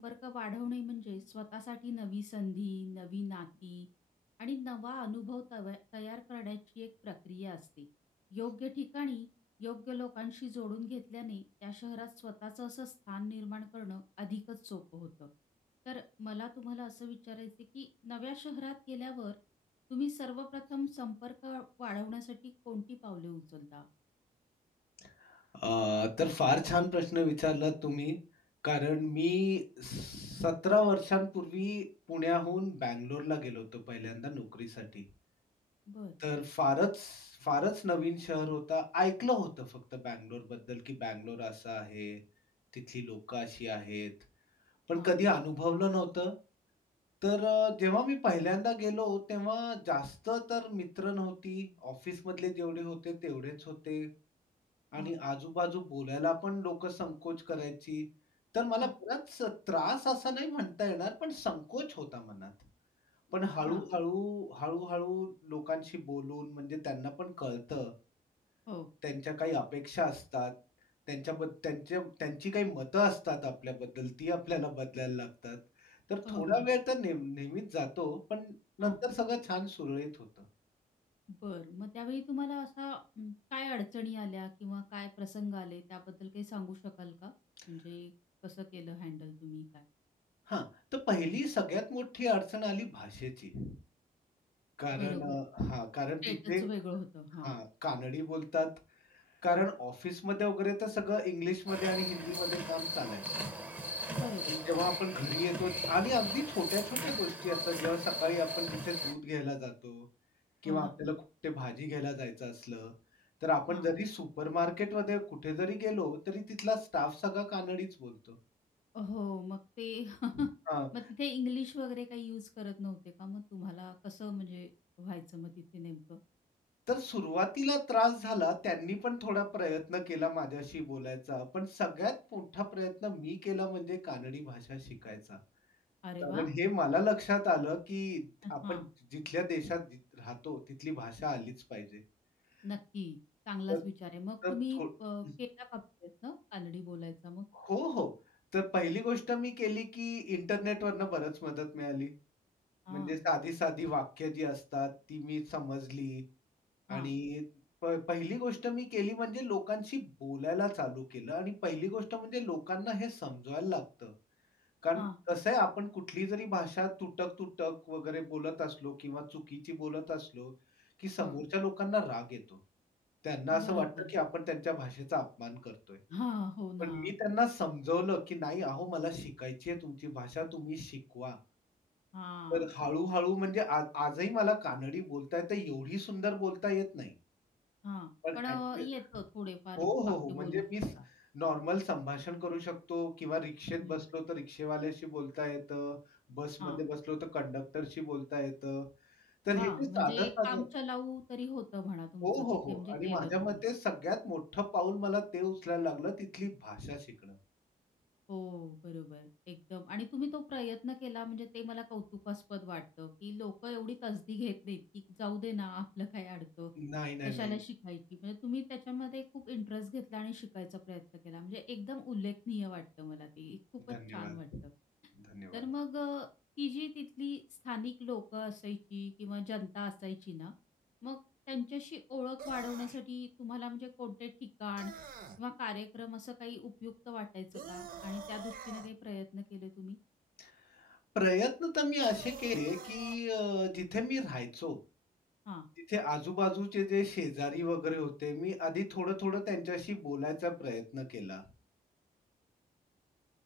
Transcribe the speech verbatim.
बरं का, वाढवणे म्हणजे स्वतःसाठी नवी संधी, नवी नाती आणि नवा अनुभव तव तयार करण्याची एक प्रक्रिया असते. योग्य ठिकाणी, योग्य लोकांशी जोडून घेतल्याने त्या शहरात स्वतःचं असं स्थान निर्माण करणं अधिकच सोपं होतं. तर मला तुम्हाला असं विचारायचं की नव्या शहरात गेल्यावर तुम्ही सर्वप्रथम संपर्क वाढवण्यासाठी कोणती पावले उचलता? अ, तर फार छान प्रश्न विचारलात तुम्ही. कारण मी सतरा वर्षांपूर्वी पुण्याहून बंगलोरला गेलो होतो पहिल्यांदा नोकरीसाठी. बरं. तर फारच, फारच नवीन शहर होतं. ऐकलं होतं फक्त बंगलोरबद्दल, की बंगलोर असं आहे, तिथली लोकं अशी आहेत, पण हां. कधी अनुभवलं नव्हतं. तर अ, जेव्हा मी पहिल्यांदा गेलो, तेव्हा जास्त तर मित्र नव्हती. ऑफिसमधले जेवढे होते तेवढेच होते. आणि हां. आजूबाजू बोलायला पण लोकं संकोच करायची. तर मला हां. बराच त्रास असा नाही म्हणता येणार, पण संकोच होता मनात. पण अच्छा. हळू-हळू, हळू-हळू लोकांशी बोलून म्हणजे त्यांना पण कळतं. हो. त्यांच्या काही अपेक्षा असतात. त्यांच्याबद्द त्यांच्या त्यांची काही मतं असतात आपल्याबद्दल, ती आपल्याला बदलायला लागतात. तर हो, थोडा हो. वेळ तर नेह नेहमीच जातो, पण हां. नंतर सगळं छान सुरळीत होतं. बरं. मग त्यावेळी तुम्हाला असा अं, काय अडचणी आल्या किंवा काय प्रसंग आले त्याबद्दल काही सांगू शकाल का? म्हणजे कसं केलं हँडल तुम्ही काय? हां, तर पहिली सगळ्यात मोठी अडचण आली भाषेची. कारण बरोबर. अ, हां, कारण तिथे स्टेटच वेगळं होतं. हां. हां, कानडी बोलतात. कारण ऑफिसमध्ये वगैरे तर सगळं इंग्लिशमध्ये आणि हिंदीमध्ये काम चालायचं. बरोबर. जेव्हा आपण घरी येतो आणि अगदी छोट्या-छोट्या गोष्टी असतात. जेव्हा सकाळी आपण तिथे दूध घ्यायला जातो हो किंवा ना. आपल्याला कुठे भाजी घ्यायला जायचं असलं, तर आपण हां. जरी सुपरमार्केटमध्ये कुठे जरी गेलो, तरी तिथला स्टाफ सगळा कानडीच बोलतो. हो, मग ते हां. मग तिथे इंग्लिश वगैरे काही यूज करत नव्हते का? मग तुम्हाला कसं म्हणजे व्हायचं मग तिथे नेमकं? तर सुरुवातीला त्रास झाला. त्यांनी पण थोडा प्रयत्न केला माझ्याशी बोलायचा. पण सगळ्यात मोठा प्रयत्न मी केला म्हणजे कानडी भाषा शिकायचा. अरे कारण वाह! हे मला लक्षात आलं, की आपण हां. जिथल्या देशात जि राहतो तिथली भाषा आलीच पाहिजे. नक्की. तर चांगलाच विचार आहे. मग तर तुम्ही थो अ, केला का प्रयत्न कानडी बोलायचा मग? हो, हो. तर पहिली गोष्ट मी केली, की इंटरनेटवरनं बरंच मदत मिळाली. म्हणजे हां. साधी-साधी वाक्य जी असतात ती मी समजली हां. आणि प पहिली गोष्ट मी केली म्हणजे लोकांशी बोलायला चालू केलं आणि पहिली गोष्ट म्हणजे लोकांना हे समजवायला लागतं. कारण हां. कसं आहे आपण कुठली जरी भाषा तुटक-तुटक वगैरे बोलत असलो किंवा चुकीची बोलत असलो, की हां. समोरच्या लोकांना राग येतो. त्यांना असं वाटतं, बरोबर. की आपण त्यांच्या भाषेचा अपमान करतोय. हां. हो पण ना. मी त्यांना समजवलं, की "नाही अहो मला शिकायची आहे तुमची भाषा, तुम्ही शिकवा." तर हां. हळू-हळू म्हणजे आज आजही मला कानडी बोलता येते, एवढी सुंदर बोलता येत नाही. हां. पण पण अ, ॲट येतं थोडेफार हो, हो, हो. वाक्य म्हणजे बोलू मी शकता. नॉर्मल संभाषण करू शकतो किंवा रिक्षेत हं. बसलो तर रिक्षेवाल्याशी बोलता येतं, हां. बसमध्ये बसलो तर कंडक्टरशी बोलता येतं. तर हे जे हां. म्हणजे साधं-साधं कामचलाऊ तरी होतं म्हणा हो, तुमचं हो, तिथे हो. म्हणजे आणि केलं माझ्या तुम्ही. मते सगळ्यात मोठं पाऊल मला ते उचलायला लागलं तिथली भाषा शिकणं. हो, बरोबर. एकदम आणि तुम्ही तो प्रयत्न केला म्हणजे ते मला कौतुकास्पद वाटतं, की लोकं एवढी तसदी घेत नाहीत, की जाऊ दे ना, आपलं काय अडतं, नाही, नाही, कशाला नाही. शिकायची. म्हणजे तुम्ही त्याच्यामध्ये खूप इंटरेस्ट घेतला आणि शिकायचा प्रयत्न केला. म्हणजे एकदम उल्लेखनीय वाटतं मला ते. खूपच छान धन्यवाद, वाटतं. तर धन्यवाद. मग अ, ती जी तिथली स्थानिक लोकं असायची किंवा जनता असायची ना, मग त्यांच्याशी ओळख वाढवण्यासाठी तुम्हाला म्हणजे कोणते ठिकाण किंवा कार्यक्रम असं काही उपयुक्त वाटायचं का? आणि त्या दृष्टीने काही प्रयत्न केले तुम्ही? प्रयत्न तर मी असे केले, की अ, जिथे मी राहायचो, हां, तिथे आजूबाजूचे जे शेजारी वगैरे होते, मी आधी थोडं-थोडं त्यांच्याशी बोलायचा प्रयत्न केला.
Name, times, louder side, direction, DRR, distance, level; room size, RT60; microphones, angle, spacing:
voice 1, 0.0-3.9 4.4-7.9 8.3-9.3 9.6-15.3 15.9-19.3 19.9-23.9 35.9-36.1 44.9-45.1 55.0-55.1 58.8-58.9 63.4-63.9 68.7-68.9 76.2-76.7 78.8-79.0 81.3-87.3 87.7-88.1 88.4-89.8 94.9-95.4 96.2-97.6 104.1-104.6 110.6-110.9 113.7-113.9 118.9-120.5 120.9-124.7 125.0-126.2 136.0-136.5 138.4-138.9 142.6-143.2 143.5-147.5 152.9-153.2 156.9-157.1 164.9-165.2 171.2-171.4 173.5-174.1 176.1-177.1 182.1-182.7 187.8-190.6 193.8-194.0 196.6-196.8 199.5-203.3 208.3-216.7 217.2-223.6 223.9-224.7 225.5-226.3 226.6-230.5 231.0-231.2 231.5-234.9 235.4-240.0 245.5-245.7, left 6 dB, 50° left, 7 dB, 0.4 m, -41 dB
voice 2, 25.2-28.2 28.6-35.0 36.2-39.7 39.9-42.2 42.7-44.1 44.9-46.3 47.2-54.1 54.9-58.1 58.5-62.5 63.3-67.9 69.0-70.5 71.1-75.6 75.8-78.5 78.8-80.1 90.5-90.6 91.1-93.7 94.8-96.2 96.5-96.6 97.4-98.7 99.4-103.4 104.5-110.0 110.6-111.1 111.4-112.9 113.4-118.3 120.7-120.9 126.9-135.4 136.2-138.2 138.5-138.8 139.1-139.9 140.2-142.0 143.7-143.8 144.4-144.5 144.8-144.9 147.5-148.1 148.5-152.1 152.9-156.2 156.9-157.4 157.8-164.1 164.8-170.5 171.0-172.6 173.2-176.0 176.8-181.4 182.5-187.1 188.2-188.8 189.8-190.9 191.3-196.0 196.3-198.8 199.4-199.7 200.0-200.6 202.2-207.3 216.8-217.6 223.9-224.3 225.3-225.6 240.4-240.5 241.1-244.8 245.9-251.4, left 3 dB, 90° left, 4 dB, 0.8 m, -34 dB
sound 1, 101.7-109.1, equal, 10° right, 0.7 m, -38 dB
sound 2, 232.4-233.0 234.8-235.4 237.5-238.9 242.0-243.2, right 7 dB, 65° right, 0.4 m, -46 dB
4.2 x 3.6 x 2.6 m, 0.30 s
wide cardioid pair, 115°, 15 cm